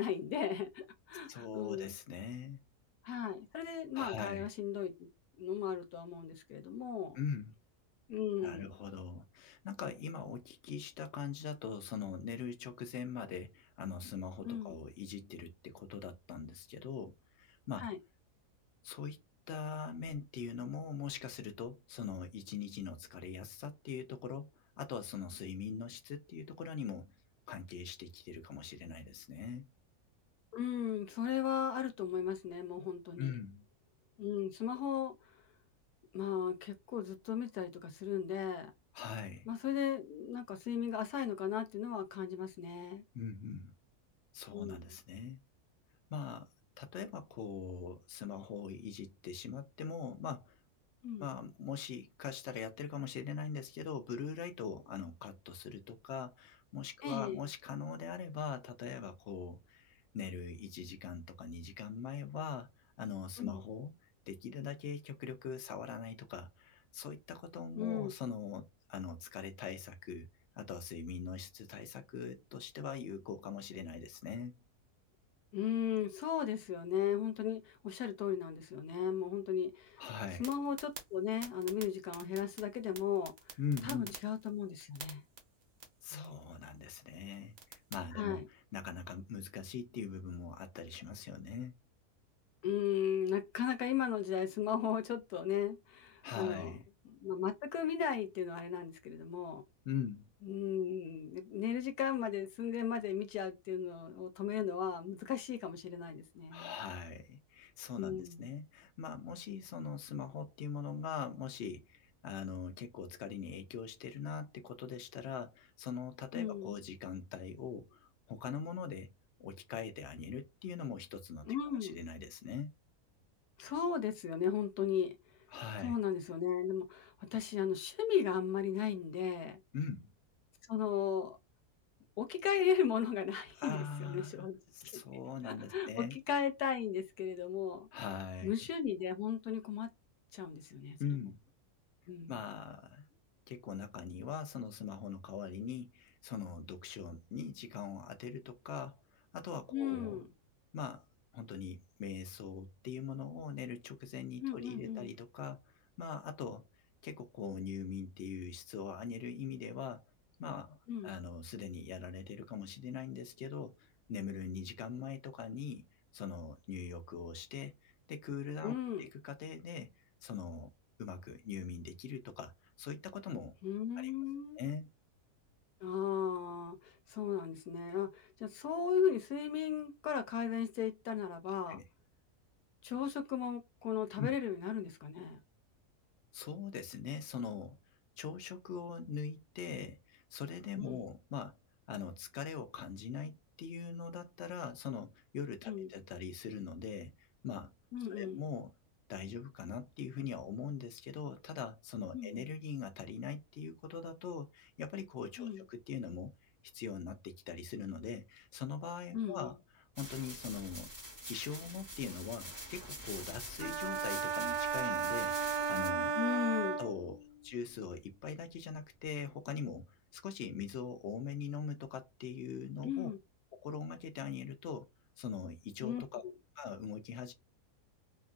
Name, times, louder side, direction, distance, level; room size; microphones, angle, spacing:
voice 1, 0.0-1.9 3.0-5.1 5.4-7.2 8.1-8.7 14.5-14.8 17.8-18.0 30.5-33.3 34.2-35.1 36.1-38.7 39.5-43.0 44.5-44.9 51.0-51.3 57.0-57.4 63.4-63.6 67.7-68.1 75.5-80.0 80.4-83.3 83.8-85.2 86.1-86.4 88.1-88.4 92.6-96.7 97.1-99.6 100.4-106.8 108.0-108.4 116.3-116.7 121.4-122.0 123.6-125.2 125.8-129.6 130.7-131.4 132.2-135.0 135.4-137.9 138.4-139.9 140.3-141.0 142.1-142.4 149.7-150.2 154.4-155.1 160.9-161.2 168.6-169.1 173.6-174.6 175.8-181.8 182.8-185.4 190.8-191.0 195.7-195.9 197.9-198.4 202.1-202.3 205.4-205.6 209.1-209.6 216.2-216.8 222.8-223.2 225.8-226.3, left 9 dB, 85° left, 1.1 m, -36 dB
voice 2, 1.3-2.6 4.0-4.5 7.1-7.6 8.4-17.8 18.8-24.5 24.8-27.1 27.5-29.7 33.2-33.6 38.9-39.5 43.1-43.7 44.3-45.4 46.1-46.5 46.8-50.6 51.2-62.7 63.0-64.0 64.3-70.3 70.6-74.5 80.0-80.5 83.6-84.1 86.0-91.7 96.2-96.8 99.9-100.3 106.5-119.1 119.4-121.5 121.8-122.7 125.5-125.9 129.7-130.1 133.6-134.5 134.7-136.1 137.9-138.7 141.0-141.4 142.3-143.0 143.5-150.2 150.7-151.0 151.3-155.6 156.0-156.7 157.0-160.0 160.4-160.8 161.0-163.8 164.1-165.9 166.1-168.7 169.0-169.9 170.2-170.7 171.0-172.5 172.8-173.6 174.0-174.1 174.6-174.9 181.7-181.8 184.2-184.3 186.3-187.8 188.2-191.6 191.9-197.1 197.4-197.7 198.1-198.7 199.1-206.3 206.7-210.9 211.2-216.2 216.6-223.1 223.5-224.9 225.2-226.2 226.6-227.3, left 7 dB, 65° left, 0.7 m, -42 dB
sound 1, 80.4-88.0, right 5 dB, 65° right, 1.2 m, -52 dB
sound 2, 210.0-215.9, equal, 15° right, 0.8 m, -47 dB
sound 3, 213.6-217.5, right 6 dB, 85° right, 1.2 m, -35 dB
2.9 x 2.4 x 2.4 m
omnidirectional pair, 1.6 m